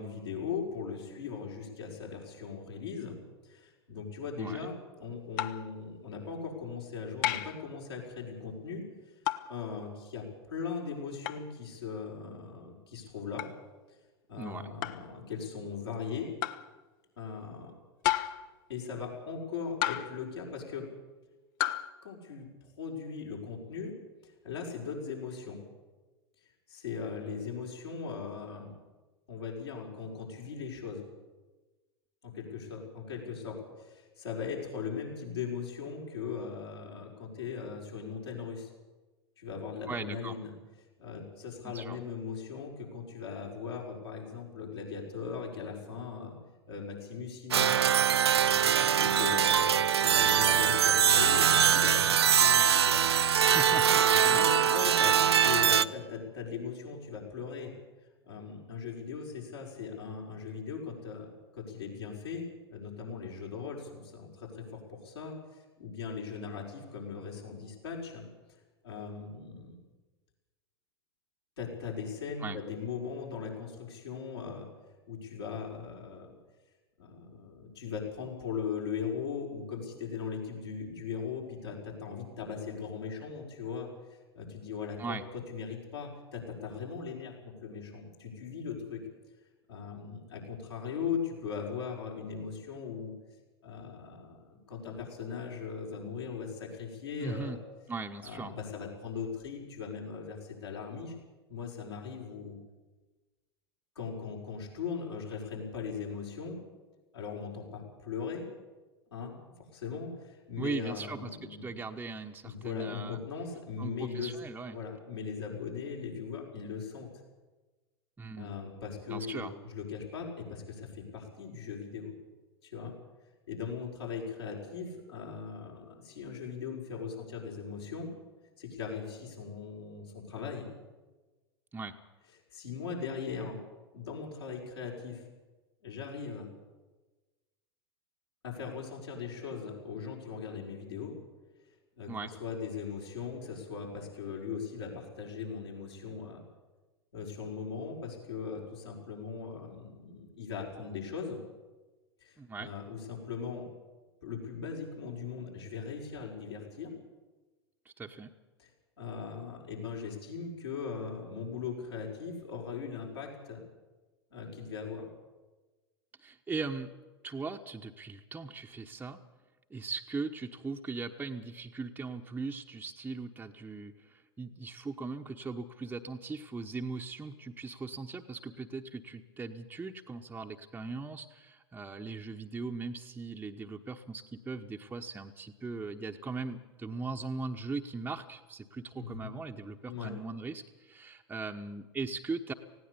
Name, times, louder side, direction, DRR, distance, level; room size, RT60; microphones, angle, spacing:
voice 1, 0.0-3.2 3.4-4.7 5.0-8.9 9.5-13.5 13.9-14.0 14.3-16.3 17.2-17.7 18.7-20.9 22.0-22.5 22.8-23.9 24.2-25.6 26.7-28.7 29.3-31.1 32.2-38.7 39.4-40.5 41.0-46.4 46.7-47.7 48.3-53.0 54.1-55.2 55.4-57.7 58.2-62.4 62.7-68.3 68.8-69.8 71.6-74.7 75.1-76.3 77.0-83.9 84.3-85.2 85.5-89.0 89.7-93.1 93.6-97.6 98.2-101.1 101.5-102.6 104.0-106.6 107.1-108.5 109.1-111.8 112.4-114.4 114.7-117.1 118.4-122.1 122.6-122.9 123.5-128.1 128.6-130.7 132.5-133.6 133.9-135.2 135.8-136.5 138.4-141.1 142.0-146.4 147.1-151.4 152.2-153.7 154.2-156.9 158.6-158.7 159.0-163.6 164.3-165.1 189.0-189.3 189.9-190.1, left 6 dB, 70° left, -2 dB, 5.8 m, -39 dB
voice 2, 4.4-4.7 14.4-14.8 39.9-40.4 41.6-42.0 53.4-54.5 72.4-72.6 85.0-85.2 97.2-97.6 97.9-98.5 110.6-113.2 113.8-114.8 118.2-118.5 119.1-119.5 131.7-131.9 142.1-142.3 152.4-152.7 157.8-158.3 166.2-166.9 167.2-169.2 169.7-192.5, right 4 dB, 10° right, 2 dB, 1.0 m, -39 dB
sound 1, 5.4-5.7 7.2-7.6 9.3-9.5 11.2-11.4 13.4-13.6 14.8-15.1 16.4-16.7 18.0-18.5 19.8-20.3 21.6-21.9, left 13 dB, 50° left, 0.9 m, -32 dB
sound 2, 47.5-55.9, right 8 dB, 75° right, 0.5 m, -23 dB
19.0 x 16.5 x 8.5 m, 1.2 s
figure-of-eight pair, 85°, 14 cm